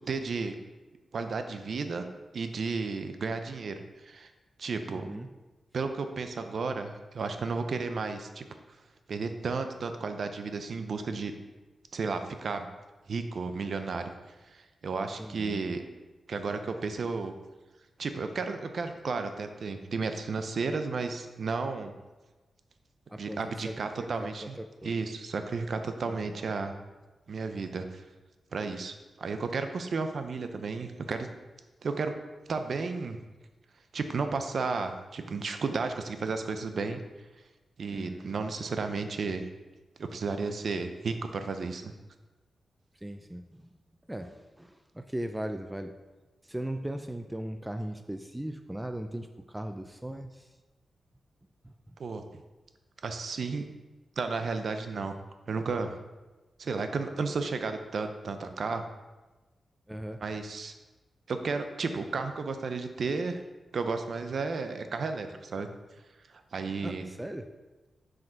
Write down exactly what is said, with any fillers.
ter de qualidade de vida e de ganhar dinheiro. Tipo, Uhum. pelo que eu penso agora, eu acho que eu não vou querer mais, tipo, perder tanto, tanto qualidade de vida assim em busca de, sei lá, ficar rico, milionário. Eu acho Uhum. que, que agora que eu penso, eu, tipo, eu quero, eu quero, claro, até ter, ter metas financeiras, mas não A de ponto de abdicar sacrificar a totalmente própria coisa. isso, sacrificar totalmente a minha vida para isso. Aí eu quero construir uma família também, eu quero, eu quero estar bem, tipo, não passar, tipo, dificuldade, conseguir fazer as coisas bem e não necessariamente eu precisaria ser rico para fazer isso. Sim, sim. É, ok, válido, válido. Você não pensa em ter um carrinho específico, nada? Não tem tipo o carro dos sonhos? Pô, assim, não, na realidade não. Eu nunca, sei lá, é que eu não eu não sou chegado tanto, tanto a carro, Aham. mas eu quero, tipo, o carro que eu gostaria de ter, que eu gosto mais é, é carro elétrico, sabe? Ah, Aí, sério?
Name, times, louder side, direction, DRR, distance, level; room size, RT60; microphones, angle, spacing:
voice 1, 0.1-0.5 1.1-2.0 2.3-3.8 4.0-4.3 4.6-5.1 5.7-8.4 9.1-11.3 11.9-12.7 13.1-14.0 14.5-15.8 16.3-17.3 18.0-21.9 23.2-24.6 24.8-26.7 27.3-28.0 28.5-31.3 31.8-32.1 32.5-33.2 33.9-37.0 37.8-39.4 40.0-41.9 52.0-52.2 53.0-53.7 54.2-55.1 55.5-56.0 56.6-58.9 60.2-60.7 61.3-63.4 63.7-65.7 66.5-67.1, right 4 dB, 55° right, 7 dB, 0.6 m, -33 dB
voice 2, 4.9-5.3 15.2-15.6 23.1-25.1 26.1-26.4 37.9-38.3 42.9-43.7 44.1-46.0 46.4-50.5 51.6-52.0 59.9-60.2 66.8-67.5, right 1 dB, 5° right, 7 dB, 0.3 m, -39 dB
6.0 x 5.0 x 4.5 m, 1.2 s
wide cardioid pair, 150°, 0 cm